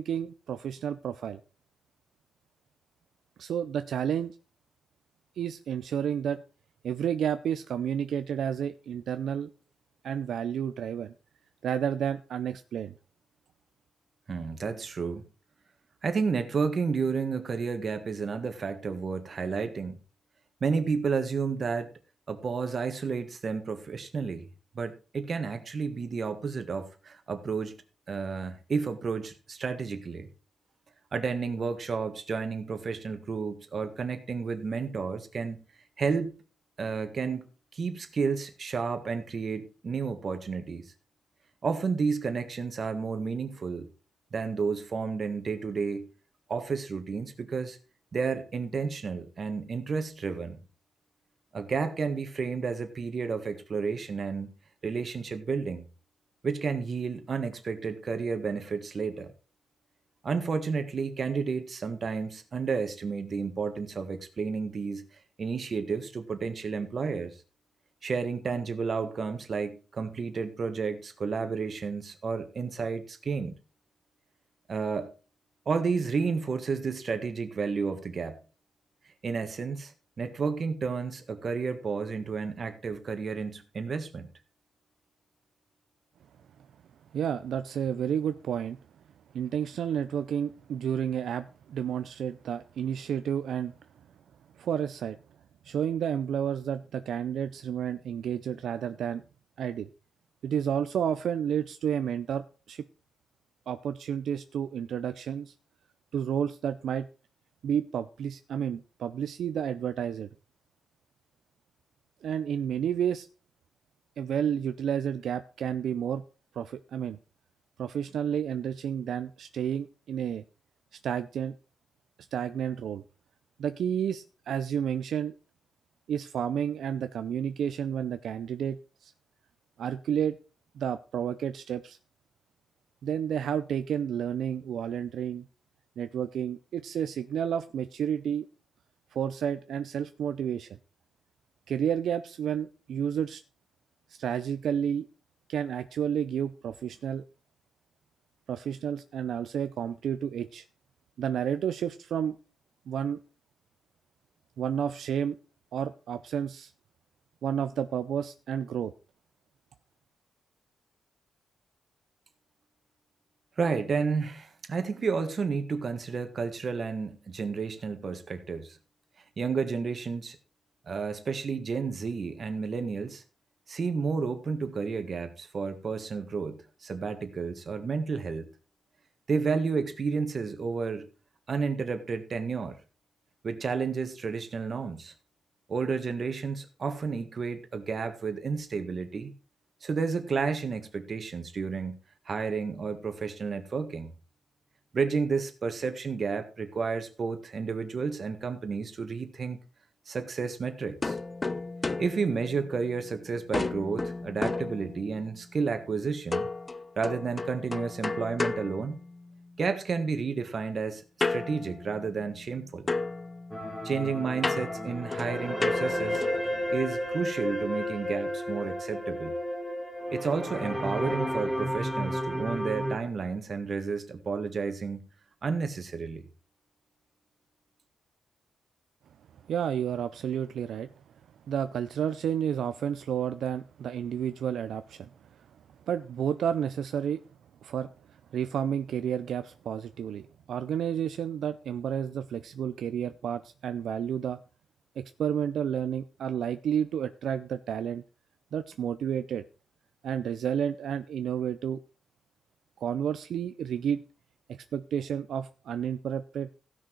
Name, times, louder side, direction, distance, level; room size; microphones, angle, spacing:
voice 1, 0.0-1.4 3.4-4.4 5.4-6.4 6.8-9.5 10.0-11.1 11.6-12.9 87.1-88.8 89.3-93.7 94.6-95.2 95.6-99.2 99.6-99.9 100.4-102.8 103.7-105.5 106.1-107.1 107.6-110.3 112.2-113.3 114.2-116.2 116.5-117.2 117.8-120.4 121.0-121.5 122.3-123.0 123.6-125.3 126.1-129.1 129.8-130.4 130.8-132.0 133.0-135.4 136.0-138.5 139.1-140.8 141.7-143.4 144.1-145.1 145.5-147.2 148.5-150.6 151.2-152.4 152.9-153.2 154.6-155.4 155.7-156.7 157.4-158.9 229.5-230.9 231.5-235.5 235.9-237.2 237.6-244.4 245.0-248.0 248.5-249.4 250.0-251.8 252.8-254.0 254.5-256.5, right 9 dB, 75° right, 0.6 m, -31 dB
voice 2, 14.3-15.2 16.0-19.9 20.6-21.9 22.3-24.5 24.7-27.7 28.1-30.3 31.1-35.6 36.0-36.3 36.8-37.5 37.7-40.9 41.6-43.9 44.3-46.1 46.5-47.8 48.1-50.6 51.5-54.5 54.8-55.8 56.4-59.3 60.2-65.0 65.4-67.3 68.0-73.6 74.7-75.1 75.6-78.4 79.2-79.9 80.2-84.3 163.6-168.8 169.4-170.4 170.9-173.2 173.7-178.5 179.3-181.1 181.5-182.8 183.4-185.1 185.7-189.3 189.8-192.0 192.2-194.1 194.9-199.6 200.1-201.2 202.0-206.5 207.0-209.0 209.6-212.9 213.8-216.2 216.7-219.3 220.1-225.1 225.4-226.2, right 5 dB, 45° right, 1.6 m, -31 dB
sound 1, 201.0-203.1 203.5-205.4 206.3-209.5 211.2-212.6 212.9-216.5, left 3 dB, 25° left, 0.5 m, -33 dB
sound 2, 213.5-223.0, equal, ahead, 2.1 m, -32 dB
15.5 x 6.4 x 4.5 m
cardioid pair, 110°, 0 cm